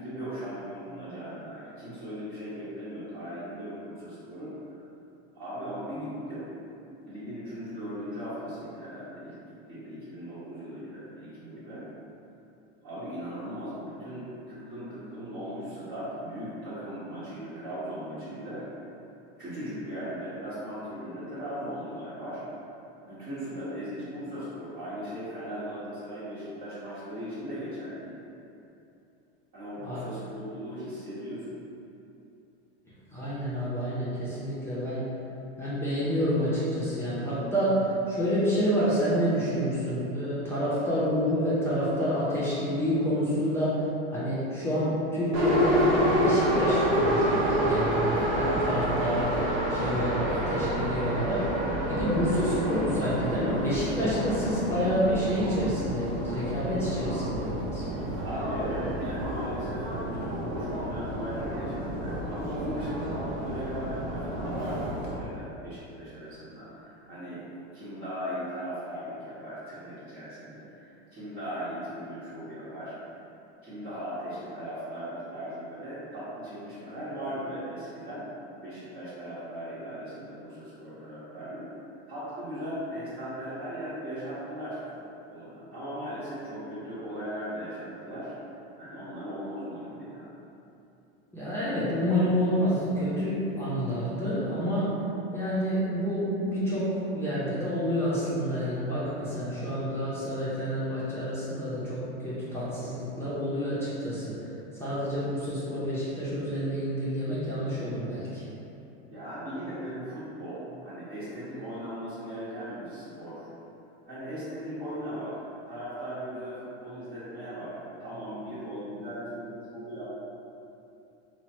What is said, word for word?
bilmiyorum şu an aklımda yani. Kim söylediği bir şey teyit edemiyorum. Tarihinde de yok Bursaspor'un. Abi ama bir gittim. Ligin üçüncü, dördüncü haftasıydı herhalde ilk gittiğimde. iki bin dokuz yılıydı. Ekim gibi. Abi inanılmaz. Bütün tıklım tıklım dolmuş stat. Büyük takım maçıydı. Trabzon maçıydı. Küçücük bir yerde. Deplasman tribünde Trabzonlular var. Bütün stat ezici Bursaspor. Aynı şey Fener, Galatasaray, Beşiktaş maçları için de geçerli. Hani o Bursaspor'u hissediyorsun. Aynen abi, aynen, kesinlikle ben ben beğeniyorum açıkçası yani. Hatta şöyle bir şey var, sen ne düşünürsün? Ee, taraftar ruhu ve taraftar ateşliliği konusunda hani şu an Türkiye'de Beşiktaş Bursaspor özellikle Beşiktaş'ta siz bayağı bir şey içerisindeydiniz, rekabet içerisindeydiniz. Abi evet yani maalesef Beşiktaş arasında hani kim daha iyi taraftarlık yapar tırnak içerisinde, kim daha iyi tribün şovu yapar, kim daha ateşli taraftardır tarzı böyle tatlı çekişmeler vardı eskiden Beşiktaş taraftarıyla arasında Bursaspor taraftarının. Tatlı güzel enstantaneler yaşattılar ama maalesef çok kötü olaylar da yaşattılar. Hani onlar olmaz umarım bir daha. Ya evet, umarım olmaz. Kötü anılardı ama yani bu birçok yerde de oluyor aslında. Yani bak mesela şu an Galatasaray Fenerbahçe arasında da çok kötü tatsızlıklar oluyor açıkçası. Sadece Bursaspor Beşiktaş özelinde indirgemek yanlış olur belki. Ya abi yine de bu futbol hani estetik oynanması gereken bir spor. Hani estetik oyna bak. Taraftara güzel futbol izletmeye bak. Tamam bir gol güzel tribün şovu yap.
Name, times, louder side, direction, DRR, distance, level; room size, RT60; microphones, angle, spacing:
voice 1, 0.0-4.5 5.3-6.5 6.8-9.3 9.7-11.8 12.8-18.9 19.4-22.4 23.0-28.3 29.5-31.4 58.2-72.9 73.6-78.3 78.6-81.6 82.1-85.0 85.3-90.3 109.1-113.5 114.1-115.4 115.7-117.7 118.0-120.1, equal, 40° right, -14 dB, 1.0 m, -38 dB
voice 2, 33.1-35.1 35.6-43.8 44.1-49.4 49.7-51.5 51.9-57.8 91.3-94.9 95.3-104.4 104.8-108.4, equal, 10° left, -11 dB, 0.5 m, -28 dB
Subway metro underground, 45.3-65.1, equal, 75° right, 0.8 m, -29 dB
2.9 x 2.2 x 2.9 m, 2.8 s
supercardioid pair, 120°, 31 cm